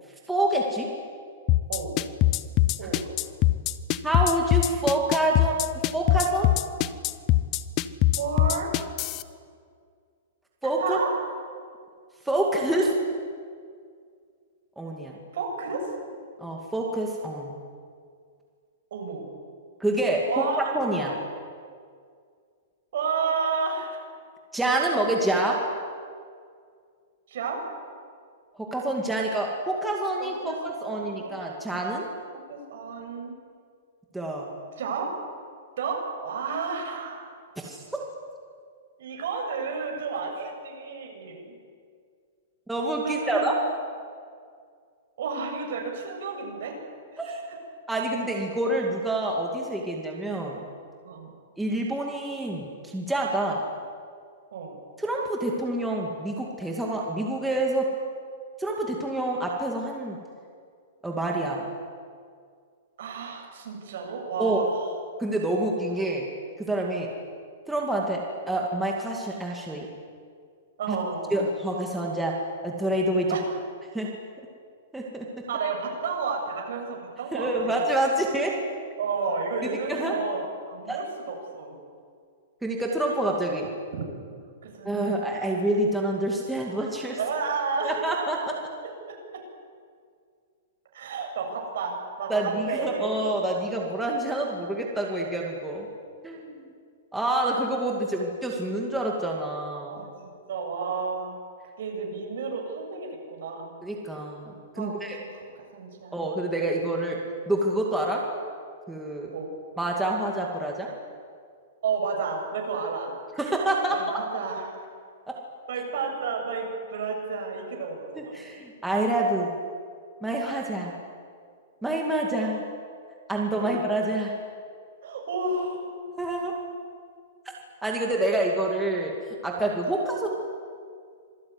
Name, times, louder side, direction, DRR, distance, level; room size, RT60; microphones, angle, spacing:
voice 1, 0.3-0.9 4.0-5.6 5.9-6.5 10.6-11.0 12.2-12.9 14.8-15.2 16.4-17.5 19.8-20.4 20.7-21.1 24.5-25.6 28.6-32.0 34.1-34.5 37.6-37.8 42.7-43.5 47.2-47.4 47.9-50.6 51.6-53.6 55.0-57.9 58.6-60.2 61.0-61.6 64.4-64.7 65.2-66.3 66.6-67.1 67.7-68.2 68.5-69.9 70.9-71.0 71.3-72.3 72.6-73.3 73.9-74.1 74.9-75.3 77.3-78.5 79.9-80.1 80.9-81.0 82.6-83.7 84.8-87.2 87.8-88.4 92.3-95.9 96.2-96.7 97.1-100.0 103.8-105.2 106.1-107.2 107.5-108.2 108.9-109.3 109.8-110.9 113.4-114.2 118.3-119.5 120.2-120.9 121.8-122.6 123.3-124.3 126.2-126.5 127.8-129.1 129.4-130.2, right 1 dB, 5° right, -2 dB, 2.3 m, -27 dB
sound 1, 1.5-9.2, left 16 dB, 25° left, 0.8 m, -22 dB
voice 2, 2.8-3.1 8.2-8.7 10.8-11.1 15.3-15.9 18.9-19.3 20.3-20.6 20.9-21.2 22.9-24.0 27.3-27.6 30.2-30.5 30.9-31.4 32.3-33.4 34.8-35.1 35.8-37.2 39.0-41.6 43.0-43.4 45.2-46.8 47.1-47.4 51.0-51.3 54.5-54.7 63.0-64.7 66.9-67.1 70.8-71.4 73.3-73.4 75.5-77.8 79.0-81.8 84.0-84.1 84.6-85.1 87.1-88.0 88.8-89.4 90.9-93.2 99.8-100.1 100.5-101.4 101.8-103.7 104.8-106.2 109.3-109.5 111.8-113.1 113.9-114.7 115.7-118.4 123.6-123.7 125.0-125.8 130.1-130.3, right 5 dB, 60° right, 2 dB, 7.6 m, -31 dB
26.5 x 19.5 x 9.7 m, 2.1 s
hypercardioid pair, 170°, 0 cm